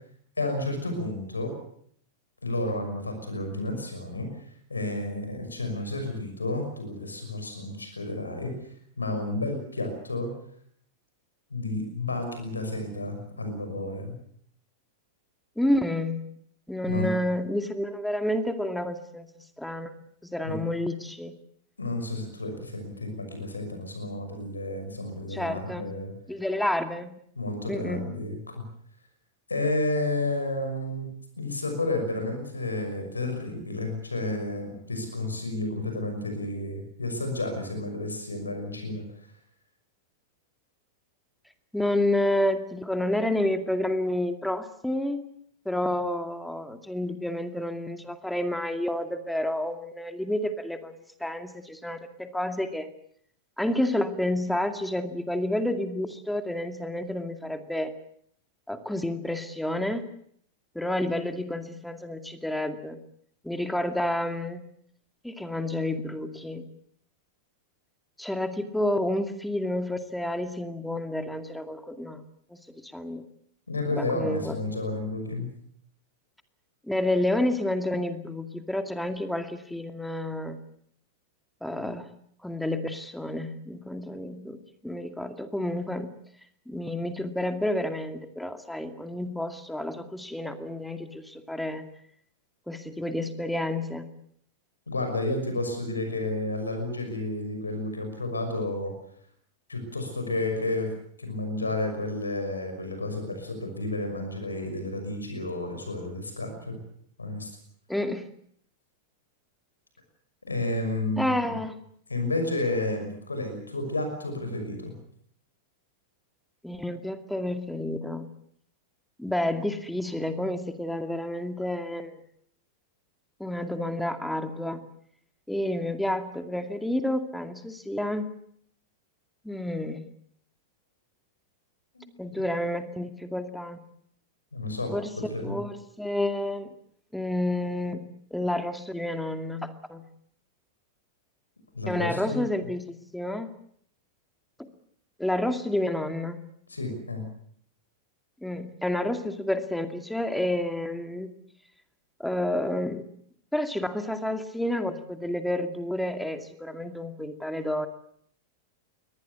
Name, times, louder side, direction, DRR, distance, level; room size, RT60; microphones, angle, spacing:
voice 1, 0.4-1.5 2.4-4.3 4.7-8.5 9.0-10.3 11.5-14.2 16.9-17.1 20.4-20.6 21.8-26.1 27.4-28.6 29.5-31.1 31.4-39.0 73.7-75.5 94.9-98.9 99.7-100.9 101.2-106.8 107.2-107.5 110.5-111.6 112.1-114.9 131.9-132.5 134.5-134.9 135.2-135.6 141.7-142.4 146.7-147.2, left 2 dB, 85° left, 5 dB, 6.0 m, -31 dB
voice 2, 15.6-16.2 16.7-19.3 19.6-19.9 20.2-21.4 25.3-26.0 26.3-27.2 27.7-28.1 41.7-45.3 45.7-52.9 53.6-57.9 58.7-60.0 60.7-63.0 63.4-64.6 65.2-66.7 68.2-72.2 72.5-73.2 73.9-74.6 76.9-80.6 81.6-82.1 82.4-84.6 84.8-86.1 86.7-91.8 92.7-94.1 107.9-108.3 111.2-111.8 116.6-118.3 119.2-122.2 123.4-124.8 125.5-128.3 129.4-130.0 132.2-133.8 134.9-135.1 135.4-136.7 137.1-138.0 138.3-140.0 141.9-143.5 144.6-144.7 145.2-146.4 148.4-151.4 152.2-153.0 153.5-157.9, left 1 dB, 5° left, 8 dB, 2.3 m, -30 dB
23.0 x 19.0 x 8.3 m, 0.65 s
figure-of-eight pair, 95°, 0 cm